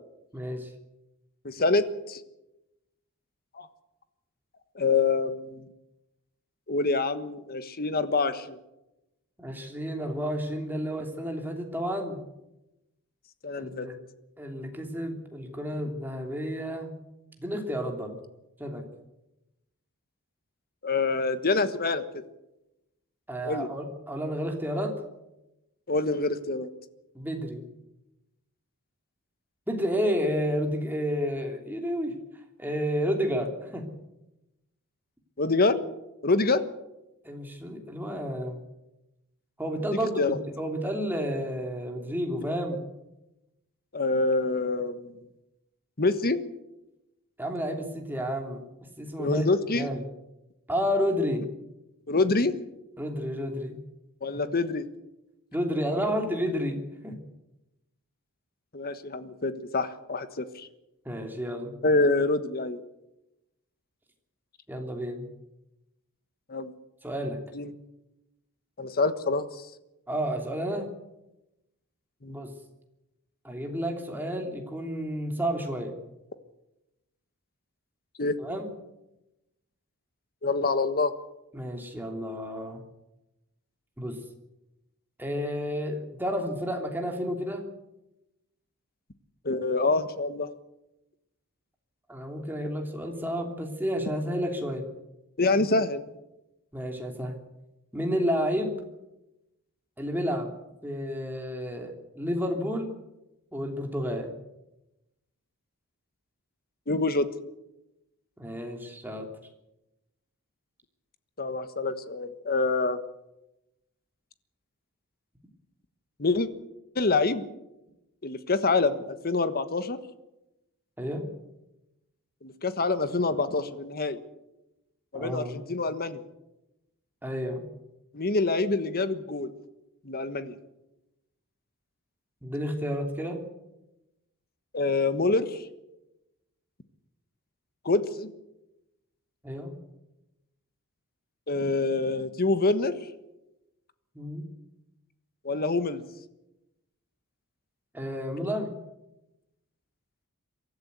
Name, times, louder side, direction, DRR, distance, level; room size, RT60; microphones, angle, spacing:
voice 1, 0.3-0.7 9.4-12.2 13.6-14.0 14.4-16.9 17.4-18.2 18.6-18.8 23.3-24.9 27.1-27.6 29.7-32.2 32.6-33.8 37.2-38.6 39.6-42.8 47.4-48.6 49.0-49.4 49.7-50.1 50.7-51.4 53.0-53.8 55.5-57.2 61.0-61.7 64.7-65.3 67.0-67.4 70.1-70.9 72.3-72.5 73.4-76.0 78.4-78.7 81.5-82.8 84.0-84.2 85.2-87.7 92.1-94.9 96.7-97.4 97.9-98.8 100.0-100.5 100.8-103.0 103.5-104.3 108.4-109.3 121.0-121.3 125.1-125.6 127.2-127.6 132.4-133.4 139.4-139.7 144.1-144.5 147.9-148.7, equal, 10° right, 2 dB, 3.1 m, -31 dB
voice 2, 1.4-2.2 3.6-3.7 4.7-5.7 6.7-8.6 13.4-13.9 20.8-22.2 23.4-23.7 25.9-26.7 35.4-35.8 36.2-36.6 40.2-40.4 43.9-45.2 46.0-46.4 49.2-49.9 52.1-52.6 54.2-54.8 58.7-60.7 61.8-62.8 66.5-66.7 67.5-67.7 68.8-69.6 72.2-72.3 78.2-78.3 80.4-81.1 89.4-90.5 95.4-96.1 106.9-107.3 111.4-113.0 116.2-116.5 116.9-117.5 118.2-120.0 122.4-124.2 125.1-126.2 128.1-129.5 130.0-130.5 134.7-135.6 137.8-138.3 141.5-143.0 145.4-146.0, left 3 dB, 45° left, 11 dB, 1.3 m, -26 dB
23.5 x 13.5 x 8.2 m, 0.94 s
head